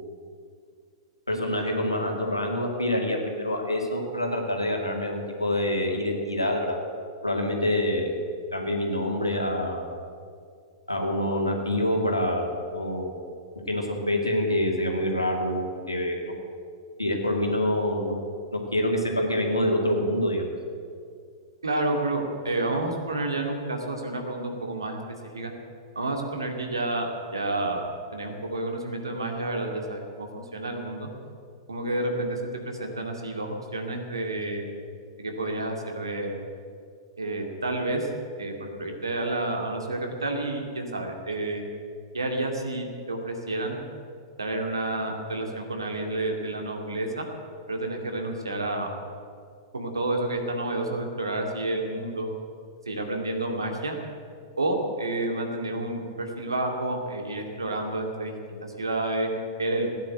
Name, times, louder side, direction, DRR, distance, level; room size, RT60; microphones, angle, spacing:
voice 1, 1.3-6.8 7.2-8.2 8.5-9.9 10.9-13.1 13.7-16.3 17.0-18.2 18.7-20.5, left 1 dB, 90° left, 1 dB, 2.5 m, -26 dB
voice 2, 21.6-25.0 25.3-25.5 25.9-31.1 31.7-34.7 35.2-36.3 37.2-38.1 38.4-41.7 42.1-43.8 44.4-47.3 47.7-48.9 49.7-52.3 52.9-54.0 54.6-59.9, right 2 dB, 80° right, 2 dB, 2.5 m, -30 dB
16.5 x 10.5 x 7.8 m, 2.2 s
figure-of-eight pair, 100°, 2 cm